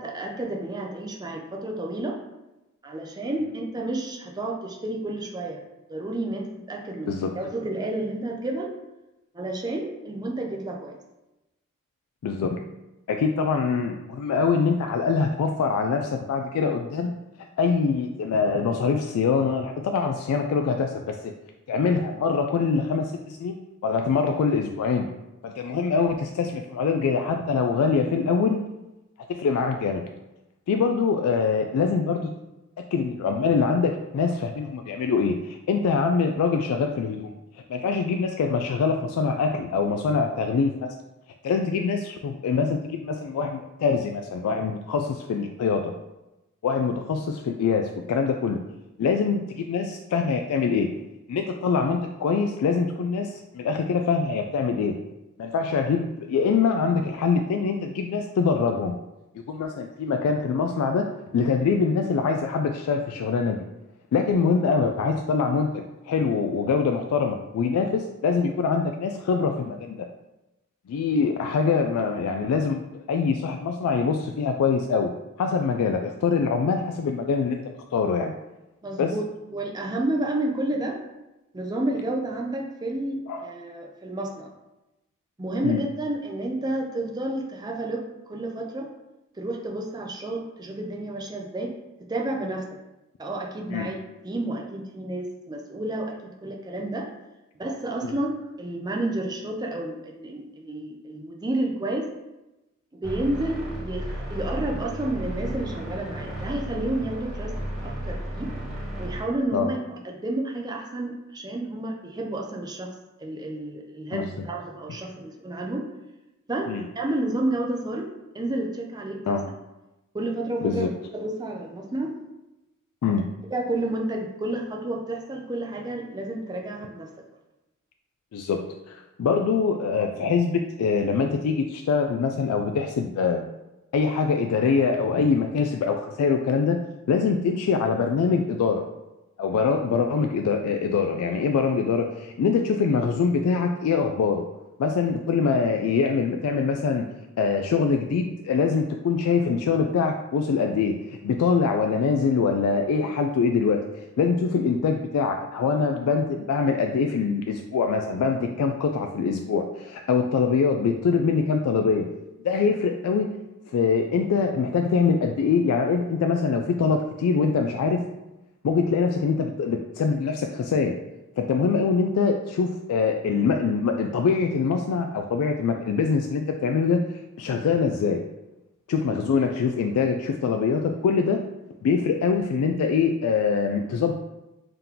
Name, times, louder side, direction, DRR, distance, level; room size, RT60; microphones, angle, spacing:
voice 1, 0.0-2.2 2.8-5.6 5.9-8.7 9.3-11.0 78.8-79.2 79.5-81.0 81.5-84.5 85.4-88.9 89.4-91.7 92.1-92.7 93.2-94.0 94.2-97.1 97.6-102.1 102.9-107.6 107.8-108.5 109.0-112.9 113.2-115.9 116.5-119.3 120.1-122.1 123.5-127.1, right 1 dB, 20° right, 1 dB, 0.5 m, -30 dB
voice 2, 12.2-12.6 13.1-17.1 17.6-21.2 21.7-23.6 23.8-25.1 25.4-28.6 29.3-30.0 30.7-32.3 32.9-37.3 37.7-40.9 41.4-45.9 46.6-48.6 49.0-50.9 51.3-54.9 55.4-59.0 59.5-63.6 64.1-70.1 70.9-75.1 75.4-78.3 79.0-79.1 83.3-83.4 85.6-85.8 93.7-93.9 109.5-109.7 114.1-114.3 116.7-116.8 119.3-119.4 120.6-120.9 123.0-123.3 128.3-128.6 128.9-133.4 133.9-136.8 137.1-138.8 139.4-144.4 144.8-147.1 147.4-153.8 154.2-162.1 162.4-163.3 163.7-168.0 168.6-171.0 171.4-177.0 177.4-178.2 178.9-181.4 181.8-184.1, left 5 dB, 85° left, 6 dB, 0.3 m, -24 dB
sound 1, 103.0-109.2, equal, ahead, 1.2 m, -33 dB
3.8 x 2.8 x 3.6 m, 0.97 s
head